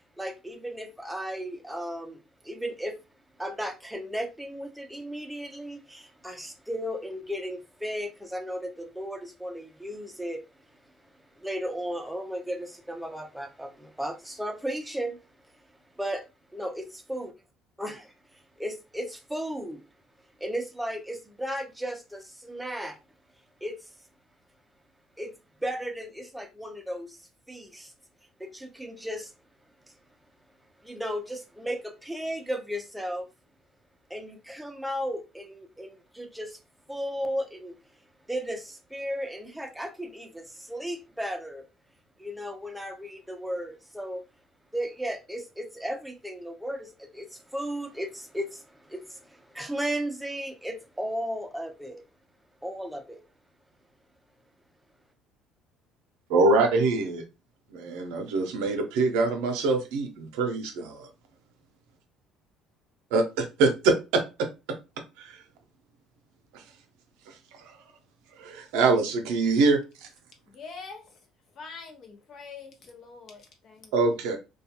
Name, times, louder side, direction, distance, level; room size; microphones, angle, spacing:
voice 1, 0.2-3.0 3.4-10.4 11.4-15.2 16.0-16.2 16.5-17.3 17.8-18.1 18.6-19.8 20.4-23.0 23.6-23.8 25.2-25.3 25.6-27.2 27.5-27.9 28.4-29.3 30.8-33.3 34.1-36.6 36.9-37.7 38.3-41.7 42.2-44.2 44.7-52.0 52.6-53.2, equal, 5° right, 0.6 m, -35 dB
voice 2, 56.3-57.2 57.7-61.1 63.1-64.5 65.2-65.4 68.4-69.8 73.9-74.4, right 3 dB, 85° right, 0.6 m, -24 dB
voice 3, 70.5-71.0 71.6-73.9, left 4 dB, 55° left, 0.8 m, -44 dB
2.4 x 2.2 x 2.8 m
supercardioid pair, 90°, 0 cm